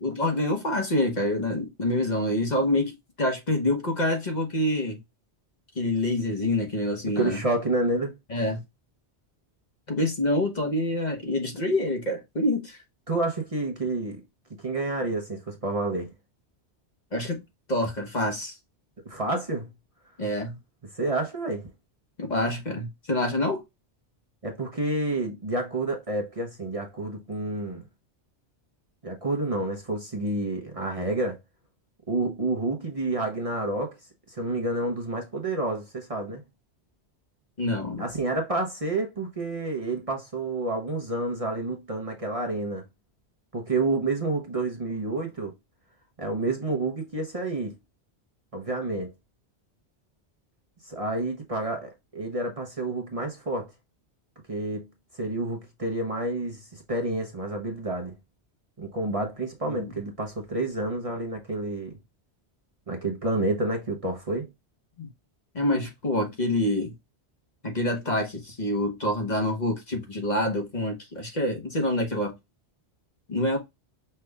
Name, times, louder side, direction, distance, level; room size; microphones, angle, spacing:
voice 1, 0.0-5.0 5.7-7.4 8.3-8.6 9.9-12.8 17.1-17.4 17.7-18.6 20.2-20.6 22.2-23.6 37.6-38.0 59.7-59.9 65.0-65.1 65.5-66.9 67.6-72.4 73.3-73.6, left 1 dB, 40° left, 1.1 m, -26 dB
voice 2, 7.2-8.1 13.1-14.2 14.6-16.1 19.0-19.7 20.9-21.7 24.4-27.9 29.0-31.4 32.1-33.9 34.3-36.4 38.0-42.8 43.5-45.5 46.2-47.8 48.5-49.1 50.8-53.7 54.5-54.9 55.2-58.1 58.8-62.0 62.9-64.5, right 2 dB, 35° right, 0.9 m, -29 dB
5.6 x 2.5 x 3.3 m
omnidirectional pair, 1.1 m